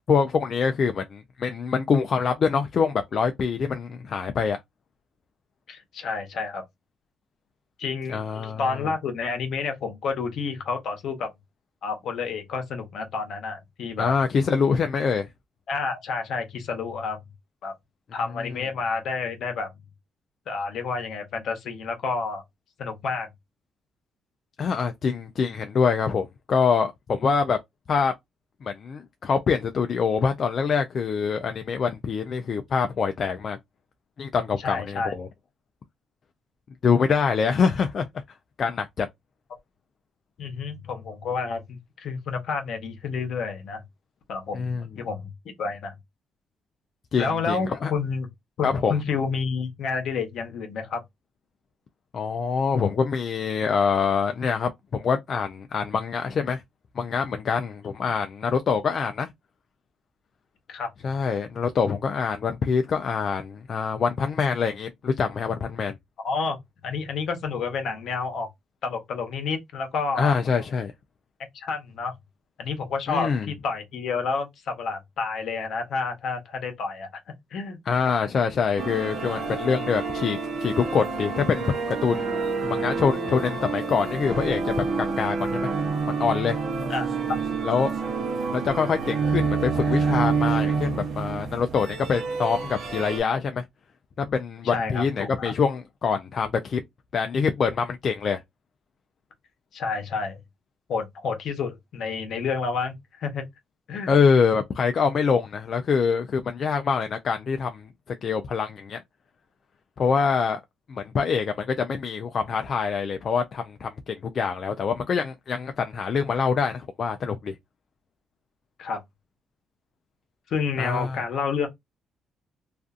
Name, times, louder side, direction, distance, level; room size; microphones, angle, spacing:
voice 1, 0.1-4.6 8.1-8.8 14.0-15.3 18.4-18.5 24.6-27.6 27.9-28.1 28.6-33.6 34.2-35.3 36.8-38.1 38.6-39.1 44.5-44.9 47.1-47.9 48.6-48.9 52.1-56.6 57.0-59.3 61.0-65.9 70.2-70.9 73.1-73.5 77.9-85.7 86.1-86.6 87.6-87.9 88.5-93.6 94.2-96.8 97.1-98.4 104.1-107.9 108.2-109.0 110.0-110.6 110.9-117.5 120.8-121.2, left 5 dB, 50° left, 0.3 m, -25 dB
voice 2, 5.7-6.6 7.8-11.3 11.8-14.1 15.7-17.2 17.6-17.7 18.1-19.7 20.5-22.4 22.8-23.3 34.6-35.1 40.4-43.8 44.3-44.6 44.9-45.9 47.2-48.3 48.6-51.0 60.7-60.9 66.2-68.5 68.8-70.3 71.5-72.1 72.6-77.2 77.5-78.0 86.9-87.1 94.6-95.5 99.7-100.4 100.9-103.4 103.9-104.1 118.8-119.0 120.5-121.7, left 5 dB, 70° left, 0.9 m, -29 dB
sound 1, 78.8-93.2, right 4 dB, 60° right, 0.7 m, -28 dB
2.4 x 2.4 x 2.4 m
cardioid pair, 90°, 0 cm